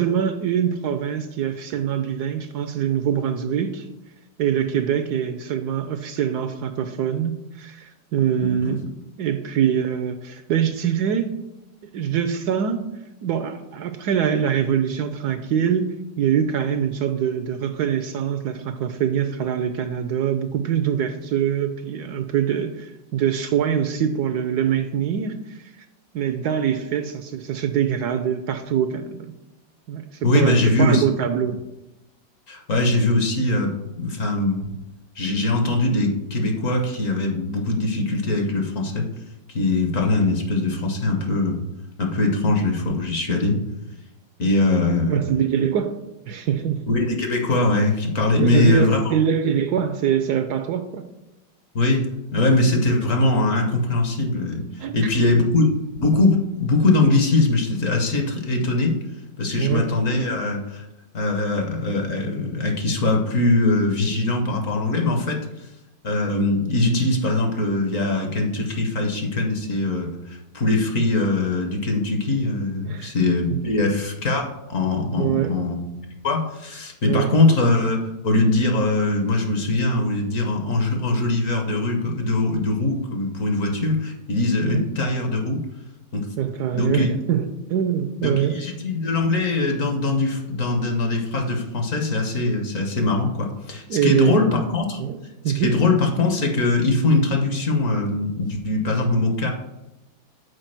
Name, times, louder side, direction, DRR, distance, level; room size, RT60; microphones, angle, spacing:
voice 1, 0.0-3.9 4.4-11.4 11.8-25.7 26.1-29.3 29.9-31.6 44.4-44.5 45.1-45.9 46.3-46.9 48.4-51.0 54.8-55.0 59.6-59.9 72.8-73.1 73.5-73.6 75.2-75.6 77.1-77.3 84.6-84.8 86.4-88.6 93.9-94.7 95.0-95.2 95.4-95.8, right 8 dB, 70° right, 9 dB, 1.0 m, -24 dB
voice 2, 8.4-8.7 30.2-31.0 32.5-34.7 35.1-39.1 39.5-41.6 42.0-43.6 44.4-45.2 46.9-49.1 51.7-55.7 56.0-59.0 59.4-60.8 61.1-65.7 66.0-75.7 76.2-85.6 86.1-86.3 86.7-87.1 88.2-95.0 95.5-99.5, left 2 dB, 50° left, 3 dB, 1.2 m, -22 dB
6.5 x 4.7 x 5.9 m, 0.95 s
omnidirectional pair, 2.0 m